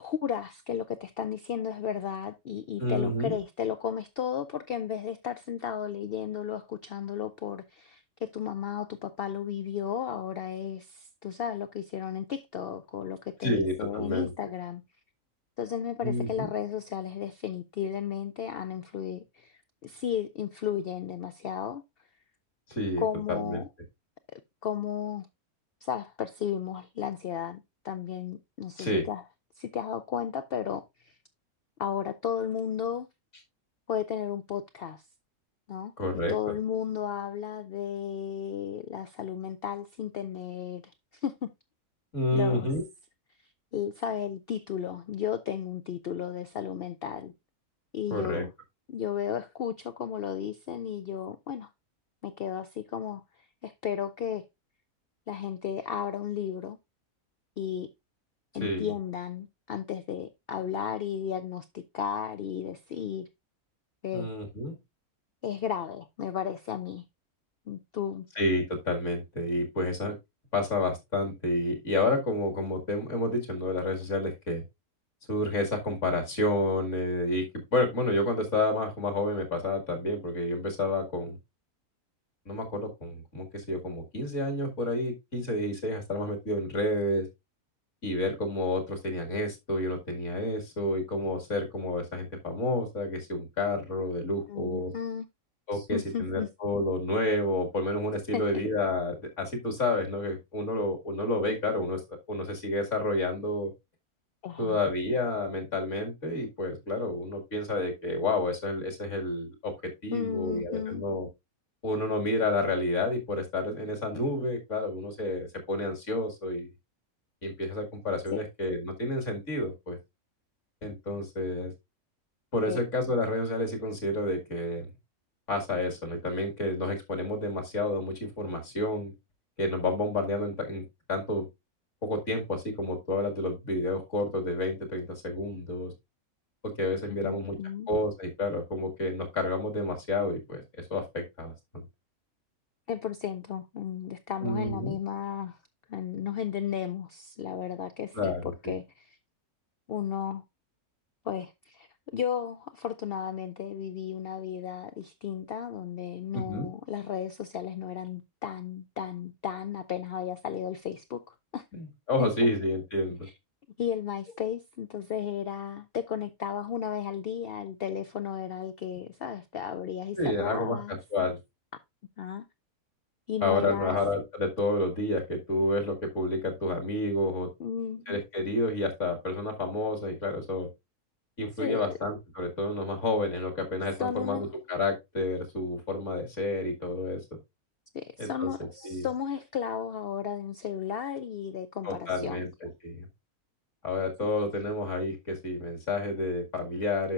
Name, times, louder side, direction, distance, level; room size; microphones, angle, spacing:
voice 1, 0.0-14.8 15.6-21.8 23.0-23.7 24.3-25.3 25.8-29.2 29.6-31.2 31.8-33.1 33.9-35.0 35.7-35.9 36.3-40.8 41.2-41.5 42.3-42.7 43.7-47.3 47.9-48.5 48.9-51.7 52.2-53.2 53.6-54.4 55.3-56.8 57.6-57.9 58.5-63.3 64.0-64.3 65.4-67.0 67.7-68.3 94.5-95.3 95.7-96.5 98.3-98.6 104.4-104.8 110.1-111.0 118.3-118.4 122.7-122.8 137.1-137.9 142.9-145.6 145.9-148.3 148.7-149.2 149.9-150.4 151.2-151.9 152.1-161.6 162.2-162.3 163.2-163.3 163.8-170.9 172.2-172.5 173.3-174.0 177.6-178.2 181.6-181.9 184.0-184.5 187.9-192.4, left 9 dB, 90° left, 0.5 m, -34 dB
voice 2, 2.8-3.4 13.4-14.3 16.0-16.5 22.7-23.0 23.3-23.6 28.8-29.0 36.0-36.3 42.1-42.8 48.1-48.4 58.6-58.9 64.1-64.8 68.4-70.2 70.5-74.6 75.3-77.4 77.7-81.4 82.5-87.3 88.0-94.9 95.7-102.0 102.3-103.7 104.6-109.7 110.0-111.3 111.8-116.7 117.4-120.0 120.8-121.7 122.5-124.9 125.5-129.1 129.6-130.8 131.1-131.5 132.0-135.9 136.8-137.6 137.9-140.6 140.9-141.8 144.4-145.0 148.1-148.7 156.3-156.7 161.7-163.3 170.2-171.4 173.4-177.5 178.1-180.7 181.4-187.2 188.2-189.1 191.8-193.1 193.8-197.1, left 2 dB, 55° left, 2.4 m, -30 dB
11.5 x 5.6 x 2.4 m
omnidirectional pair, 1.6 m